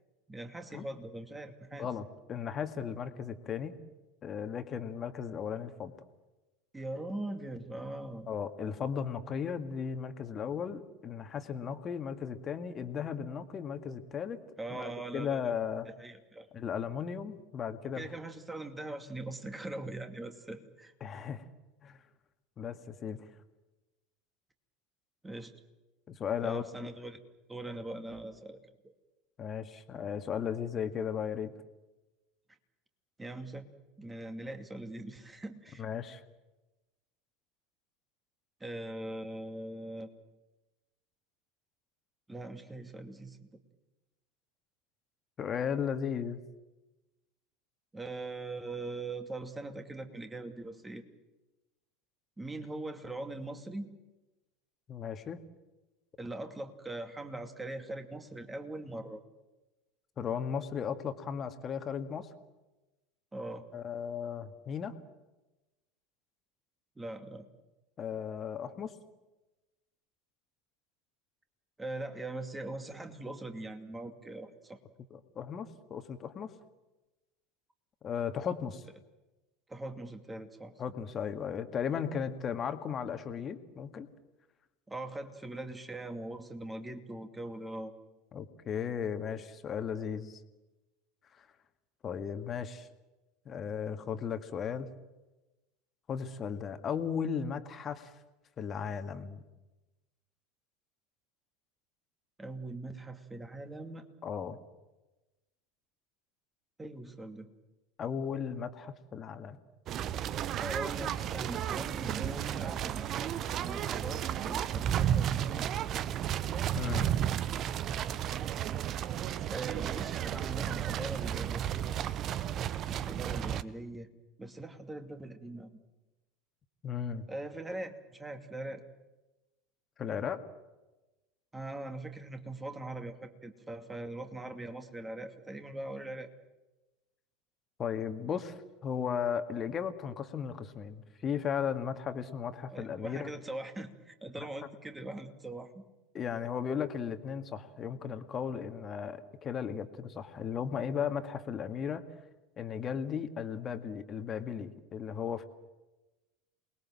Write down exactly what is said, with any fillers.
من النحاس يفضل، فمش عارف نحاس. غلط، النحاس المركز التاني، آه، لكن المركز الأولاني الفضة. يا راجل اه. اه الفضة النقية دي المركز الأول، النحاس النقي المركز التاني، الذهب النقي المركز التالت، بعد اه لا لا لا لا، كده دي حقيقة فعلا. الألمونيوم، بعد كده كده كده محدش يستخدم الذهب عشان يوصل كهرباء يعني بس. بس يا سيدي. قشطة. سؤال طب أهو. استنى، دوري دوري انا بقى، انا اسألك. ماشي، آه، سؤال لذيذ زي كده بقى يا ريت. يا موسى، ن- نلاقي سؤال لذيذ. ماشي. آه... لا مش لاقي سؤال لذيذ صدق. سؤال لذيذ. آه... طب استنى اتأكد لك من الإجابة دي بس ايه. مين هو الفرعون المصري ماشي. اللي أطلق آه، حملة عسكرية خارج مصر لأول مرة؟ فرعون مصري أطلق حملة عسكرية خارج مصر. اه. آه مينا. لا لا. آه أحمس. آه لا يا بس بس حد في الأسرة دي يعني معك واحد صح. أحمس، أسرة أحمس. آه تحتمس. تحتمس الثالث صح صح. تحتمس، أيوه أيوة. تقريبا كانت معاركه مع الأشوريين ممكن. اه خد في بلاد الشام ووصل لمجده والجو ده اه. أوكي ماشي، سؤال لذيذ. طيب ماشي. آه خد لك سؤال. خد السؤال ده، أول متحف في العالم. أول متحف في العالم. اه أيوه السؤال ده. أول متحف في العالم. بس لا حضارة بابل القديمة. مم. آه في العراق، مش عارف، في العراق. في العراق. اه انا فاكر احنا كان في وطن عربي او حاجه كده، ف- فالوطن العربي يا مصر يا العراق، فتقريبا بقى اقول العراق. طيب بص، هو الإجابة بتنقسم لقسمين، في فعلا متحف اسمه متحف يبقى احنا كده الأميرة. اتسوحنا. طالما قلت متحف، كده يبقى احنا اتسوحنا. يعني هو بيقول لك الاتنين صح، يمكن القول إن كلا الإجابتين صح، اللي هما إيه بقى؟ متحف الأميرة النجلدي البابلي البابلي اللي هو في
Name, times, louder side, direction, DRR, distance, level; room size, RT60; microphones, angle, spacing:
voice 1, 0.3-1.9 6.7-8.3 14.6-15.5 15.8-16.5 17.9-20.9 25.2-25.5 26.4-27.2 27.5-28.9 33.2-33.7 34.0-35.8 38.6-40.1 42.3-43.5 47.9-51.0 52.4-53.9 56.2-59.2 63.3-63.6 67.0-67.5 71.8-74.8 79.7-80.9 84.9-87.9 102.4-104.0 106.8-107.5 110.6-115.7 119.5-121.9 122.9-124.1 124.4-125.8 127.3-128.8 131.5-136.3 142.7-145.8, right 2 dB, 10° right, 7 dB, 2.5 m, -41 dB
voice 2, 1.8-3.8 4.2-5.9 8.3-14.4 14.7-15.9 16.5-18.1 21.0-21.4 21.8-22.0 22.6-23.3 26.1-26.6 29.4-31.5 35.8-36.2 45.4-46.4 54.9-55.4 60.2-62.3 63.7-64.9 68.0-68.9 75.1-76.5 78.0-78.8 80.8-84.1 88.3-90.4 91.4-91.5 92.0-92.9 93.5-94.9 96.1-98.1 98.6-99.4 104.2-104.6 108.0-109.6 116.7-117.1 126.8-127.3 130.0-130.4 137.8-143.3 144.3-144.5 146.1-152.1 152.6-155.5, left 7 dB, 30° left, 9 dB, 1.9 m, -36 dB
sound 1, 109.9-123.6, right 10 dB, 40° right, 0.8 m, -33 dB
28.0 x 21.0 x 7.6 m, 1.1 s
figure-of-eight pair, 75°, 0 cm